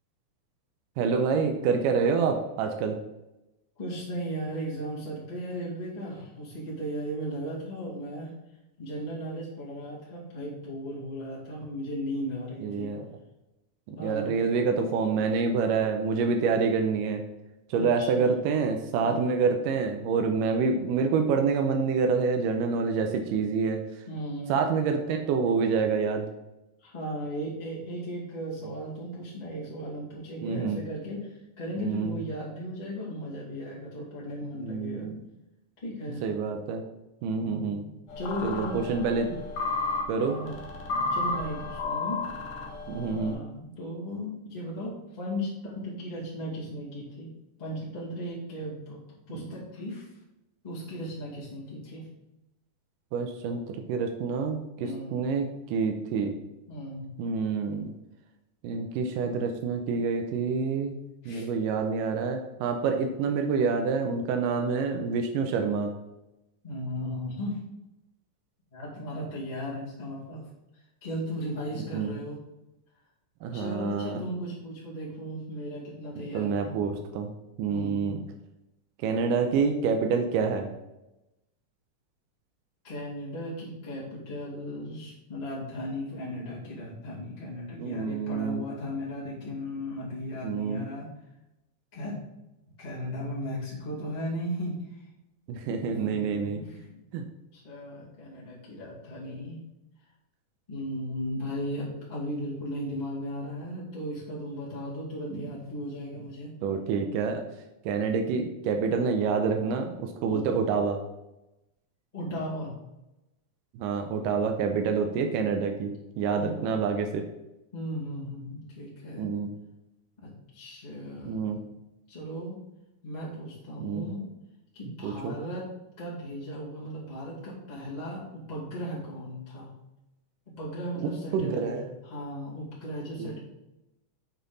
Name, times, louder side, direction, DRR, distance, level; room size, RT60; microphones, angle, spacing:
voice 1, 1.0-3.0 12.6-13.1 13.9-17.2 17.7-24.0 24.5-26.3 30.4-30.8 31.8-32.2 34.5-35.2 36.2-36.8 37.2-37.8 38.4-39.4 40.1-40.4 42.9-43.4 49.3-49.5 53.1-56.3 57.2-57.9 58.6-61.0 61.3-65.9 71.7-72.1 73.4-74.2 76.3-77.3 77.6-78.2 79.0-80.7 87.8-88.6 90.4-90.9 95.5-96.6 97.1-97.2 105.3-105.5 106.6-107.4 107.8-111.0 113.7-115.9 116.2-117.3 119.2-119.5 121.3-121.6 123.8-124.1 125.0-125.4 131.0-131.9 133.2-133.3, right 5 dB, 85° right, 4 dB, 2.3 m, -27 dB
voice 2, 3.8-8.3 8.8-12.9 14.0-14.3 17.7-18.4 19.0-19.2 24.1-24.5 26.8-35.1 35.8-36.2 37.4-37.8 38.2-38.8 40.2-40.6 41.1-42.2 43.1-47.3 47.6-50.1 50.6-52.1 54.8-55.2 56.7-57.1 61.2-61.5 66.6-67.6 68.7-70.4 71.0-72.4 73.5-76.7 77.7-78.1 82.8-91.1 91.9-92.2 92.8-95.0 95.7-97.1 97.5-99.6 100.7-106.5 110.3-110.5 112.1-112.7 116.3-116.7 117.7-119.3 120.2-121.8 122.1-122.6 123.0-124.3 124.7-125.7 126.0-129.7 130.6-131.7 132.0-133.4, equal, 15° left, -7 dB, 1.9 m, -36 dB
sound 1, 38.1-43.3, left 3 dB, 70° left, 1.0 m, -33 dB
6.7 x 6.3 x 4.0 m, 0.94 s
omnidirectional pair, 3.7 m